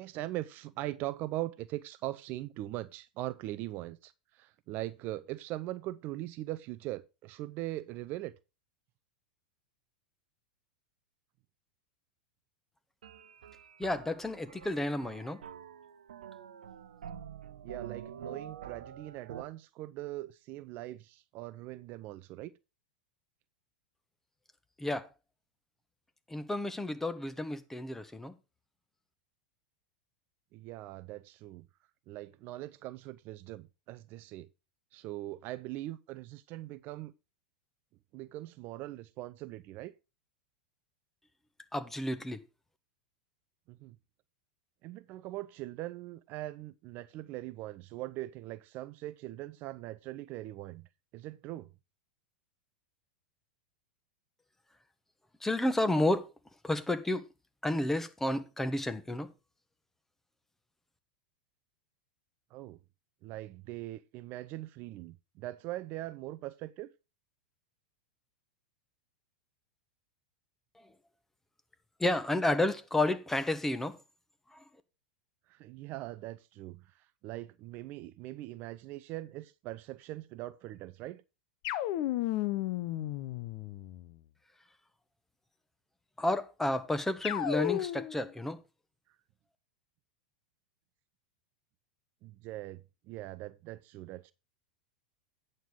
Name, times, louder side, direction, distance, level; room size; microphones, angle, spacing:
voice 1, 0.0-8.3 17.6-22.5 30.5-31.7 32.1-34.5 34.9-37.1 38.1-39.9 43.7-44.0 44.8-50.9 51.1-51.7 62.5-62.8 63.2-66.9 75.5-81.2 92.2-94.3, right 16 dB, 45° right, 0.5 m, -41 dB
sound 1, 13.0-19.4, right 8 dB, 75° right, 0.8 m, -47 dB
voice 2, 13.8-15.4 24.8-25.1 26.3-28.3 41.7-42.4 55.4-56.3 56.6-57.3 57.6-59.3 70.8-70.9 72.0-74.0 74.5-74.6 86.2-88.6, left 1 dB, 5° left, 1.1 m, -31 dB
sound 2, 81.6-84.1 87.2-88.3, left 14 dB, 50° left, 0.8 m, -33 dB
9.2 x 6.6 x 4.8 m
hypercardioid pair, 95°, 5 cm